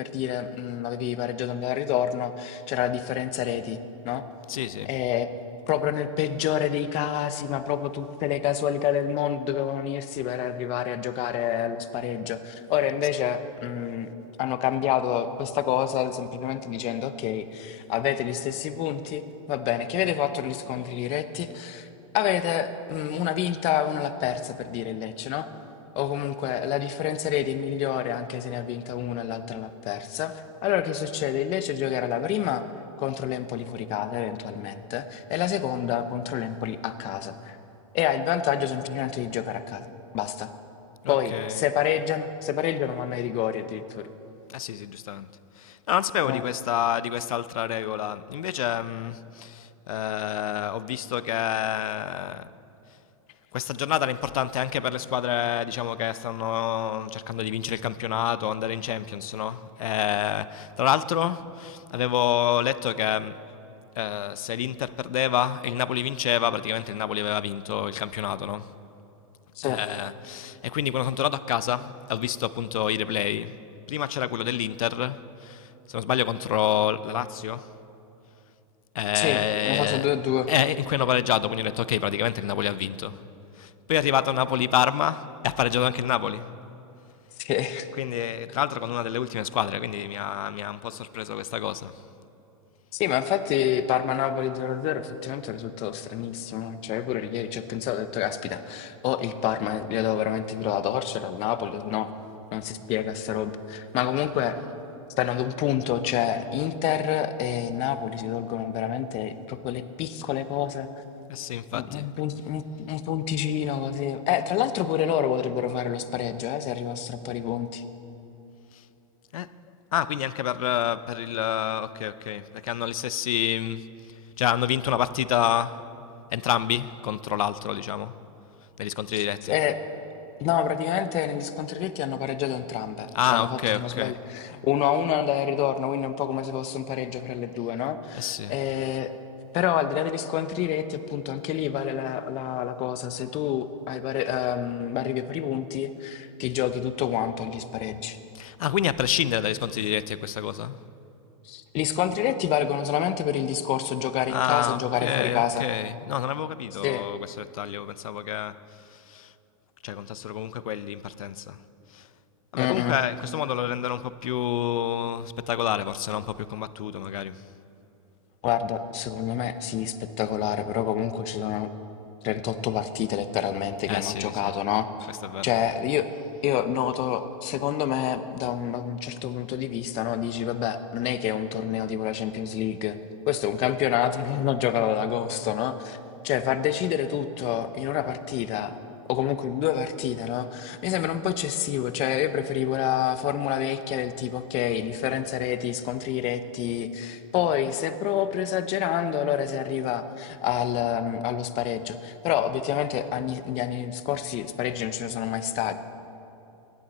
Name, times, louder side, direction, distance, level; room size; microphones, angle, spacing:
voice 1, 0.0-3.8 4.0-4.2 4.8-5.3 5.7-14.1 14.4-19.2 19.5-21.9 22.1-25.5 26.0-32.6 33.0-37.6 37.9-39.9 40.1-40.5 41.1-44.0 46.2-46.4 69.6-69.8 79.1-80.5 87.4-87.9 92.9-102.1 102.5-104.6 105.2-110.9 111.7-117.8 129.1-129.7 130.4-133.5 133.7-139.1 139.5-148.2 151.4-155.7 156.8-157.1 162.6-162.9 168.4-171.7 172.2-175.1 175.4-176.1 176.4-183.0 183.3-186.0 186.2-188.7 189.1-205.7, left 11 dB, 35° left, 0.6 m, -28 dB
voice 2, 4.5-5.0 41.0-41.7 44.5-45.3 45.6-52.5 53.5-63.4 64.0-68.7 69.6-73.6 73.9-77.7 78.9-80.1 80.5-83.2 83.6-86.5 87.9-92.0 111.3-112.1 119.3-119.5 119.9-123.9 124.4-125.8 126.3-128.1 128.8-129.6 133.1-134.2 138.1-138.6 148.3-150.8 154.3-158.6 158.9-159.3 159.8-161.6 161.9-162.1 162.5-167.4 173.9-174.5 175.1-175.5, left 11 dB, 80° left, 0.5 m, -28 dB
16.5 x 10.5 x 4.2 m
hypercardioid pair, 130°, 18 cm